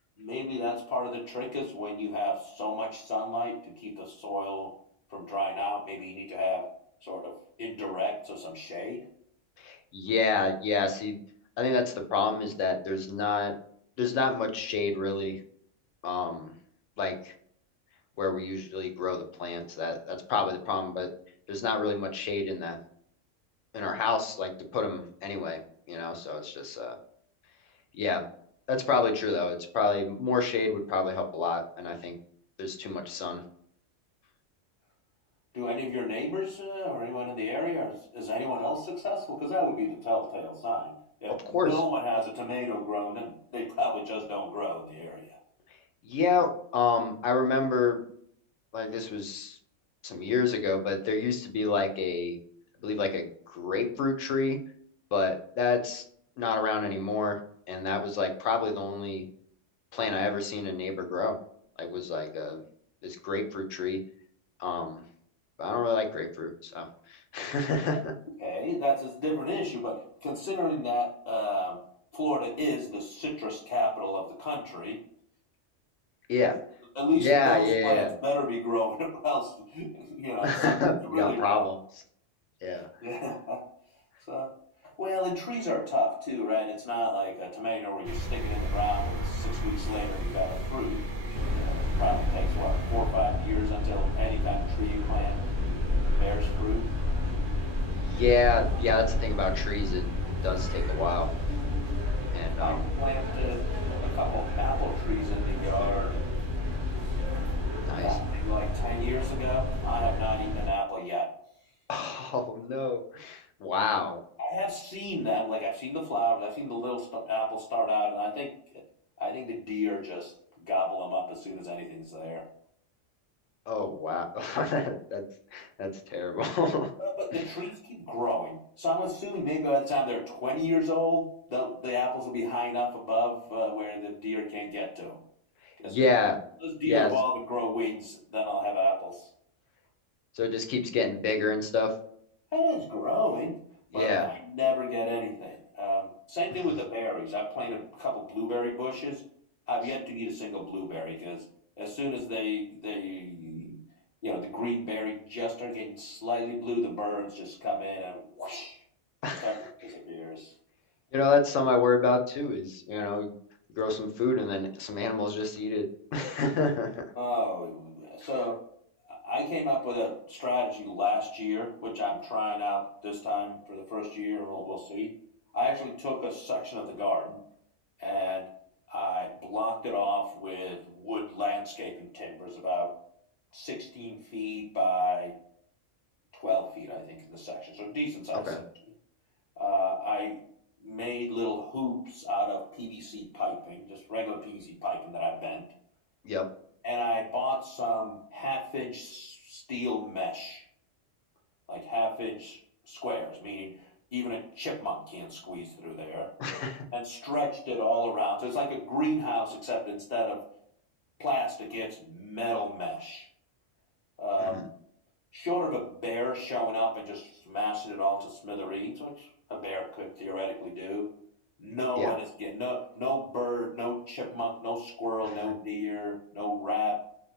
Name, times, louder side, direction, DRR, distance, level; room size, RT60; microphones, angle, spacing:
voice 1, 0.2-4.7 5.1-6.7 7.0-9.0 35.5-41.0 41.2-41.3 41.6-45.4 68.4-71.8 72.1-75.0 76.5-76.6 76.9-80.7 81.0-81.7 82.7-83.6 84.3-84.5 84.8-91.0 91.5-95.4 96.2-96.9 102.6-103.7 104.0-106.2 107.3-107.5 108.0-111.3 114.4-118.8 119.2-120.3 120.6-122.4 127.0-135.2 135.8-136.0 136.6-139.3 142.5-143.6 143.9-149.2 149.7-151.4 151.8-153.8 154.2-158.8 159.4-159.5 159.8-160.5 167.2-168.6 169.1-175.1 175.5-177.4 178.0-178.5 178.9-182.9 183.5-185.3 186.3-188.6 189.6-190.4 190.8-195.6 196.8-200.6 201.7-202.6 202.9-206.3 206.9-210.4 211.2-213.3 214.2-214.6 215.3-221.1 221.6-227.0, left 1 dB, 50° left, -4 dB, 0.5 m, -31 dB
voice 2, 9.6-11.2 11.6-13.5 14.0-15.4 16.0-16.5 17.0-17.3 18.2-21.1 21.5-22.8 23.7-25.6 25.9-27.0 28.0-28.2 28.7-32.1 32.6-33.4 41.5-41.8 46.0-48.0 48.7-49.6 50.0-52.4 52.8-54.6 55.1-56.0 56.4-57.4 57.7-59.2 59.9-61.4 61.8-62.6 63.0-64.0 64.6-65.0 65.6-68.0 76.3-76.6 77.2-78.1 80.4-81.7 82.6-82.9 92.0-92.2 97.9-100.0 100.4-101.3 102.3-102.8 107.8-108.1 111.9-114.2 123.7-125.2 125.5-126.9 127.3-127.5 135.8-136.4 136.9-137.1 140.3-141.9 143.9-144.2 159.2-159.5 161.1-163.3 163.8-165.8 166.1-167.0 168.2-168.3 188.5-188.6 196.2-196.4 206.4-206.8 214.4-214.7 222.0-222.1, left 4 dB, 75° left, 6 dB, 0.9 m, -28 dB
sound 1, 88.0-93.1, equal, 60° right, 1.0 m, -33 dB
sound 2, 91.3-110.7, left 2 dB, 75° right, 1.1 m, -29 dB
2.7 x 2.0 x 2.7 m, 0.63 s
omnidirectional pair, 1.3 m